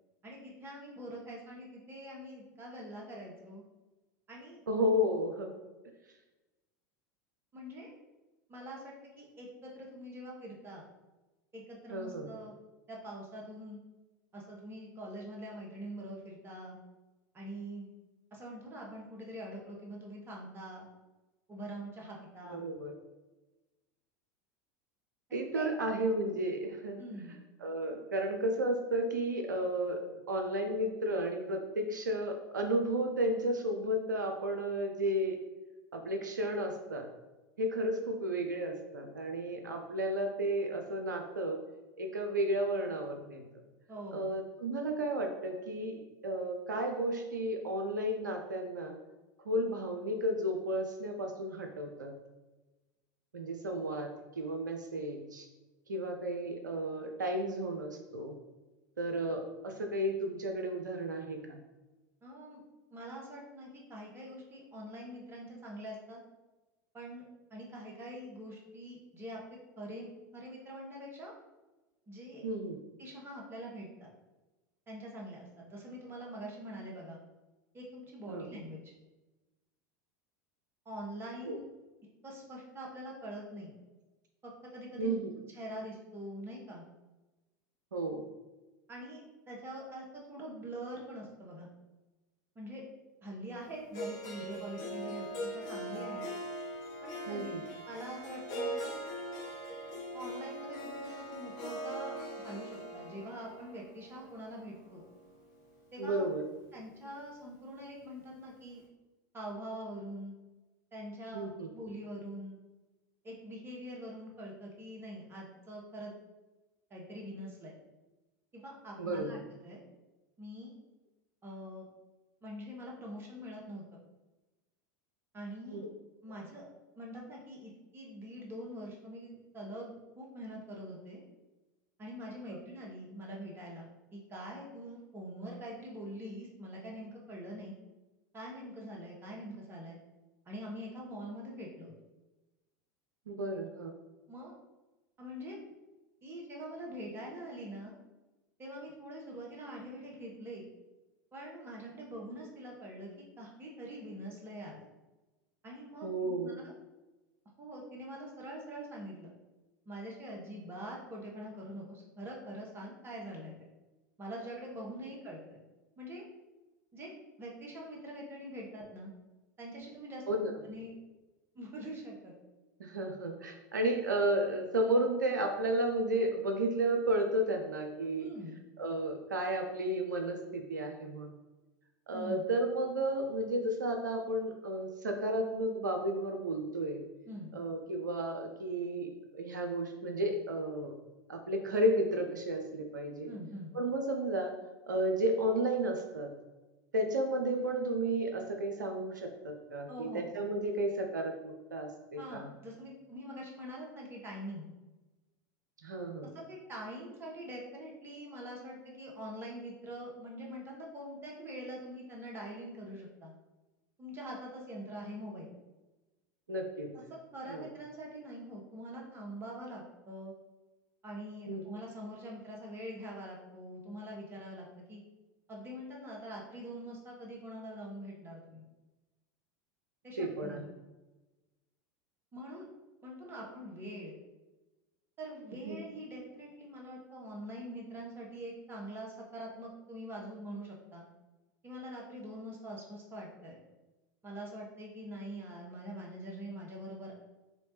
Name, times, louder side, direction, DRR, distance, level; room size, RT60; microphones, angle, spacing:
voice 1, 0.2-3.6 4.3-4.6 7.5-7.9 8.5-10.9 11.5-12.5 12.9-13.8 14.3-16.8 17.3-17.9 18.3-20.8 21.5-22.6 25.3-25.7 27.0-27.4 43.9-44.3 62.2-62.6 62.9-66.2 66.9-67.2 67.5-69.4 69.8-71.3 72.1-72.4 73.0-74.1 74.9-77.2 77.7-78.8 80.8-81.6 82.2-83.7 84.4-85.1 85.5-86.8 88.9-91.7 92.5-92.8 93.2-96.3 97.0-97.5 97.8-99.0 100.1-105.0 105.9-106.2 106.7-108.8 109.3-110.3 110.9-112.6 113.2-116.1 116.9-117.7 118.5-119.4 119.6-119.8 120.4-120.7 121.4-121.9 122.4-124.0 125.3-125.8 126.2-126.7 127.0-131.2 132.0-137.7 138.3-140.0 140.5-141.9 144.3-144.5 145.2-145.6 146.2-147.9 148.6-150.6 151.3-153.1 153.4-154.8 155.6-156.7 157.6-159.3 159.9-163.5 164.2-165.6 166.0-166.2 166.9-167.1 167.4-169.1 169.6-170.2 170.6-171.0 171.5-172.3 178.2-178.5 182.1-182.4 187.3-187.5 193.3-193.7 199.9-200.3 202.2-204.7 206.3-213.3 214.0-215.5 217.3-220.3 221.0-225.0 225.5-228.6 230.0-230.7 232.3-232.7 233.0-234.1 235.2-241.0 241.6-243.6 244.2-247.1, equal, 25° right, -2 dB, 1.1 m, -44 dB
voice 2, 4.7-5.5 11.9-12.3 22.5-22.9 25.3-27.0 27.6-30.0 30.3-35.4 35.9-37.1 37.6-41.6 42.0-43.4 44.1-48.9 49.5-52.1 53.3-54.1 54.4-55.5 55.9-58.3 59.0-61.6 72.4-72.8 78.3-78.5 81.4-81.6 85.0-85.4 87.9-88.2 97.3-97.6 106.0-106.4 111.3-111.7 119.0-119.4 125.7-125.8 132.5-132.6 143.3-143.9 156.0-156.5 170.3-170.5 172.8-178.3 178.8-181.3 182.1-187.0 187.5-190.9 191.3-193.3 193.7-194.5 194.9-196.3 196.9-202.5 205.8-206.3 216.5-216.9 217.5-217.7 221.5-221.6 230.2-230.6 235.6-235.8, right 1 dB, 80° right, 4 dB, 0.4 m, -33 dB
Harp, 93.9-106.1, right 1 dB, 45° left, 1.1 m, -41 dB
4.2 x 3.3 x 3.0 m, 1.1 s
figure-of-eight pair, 80°, 10 cm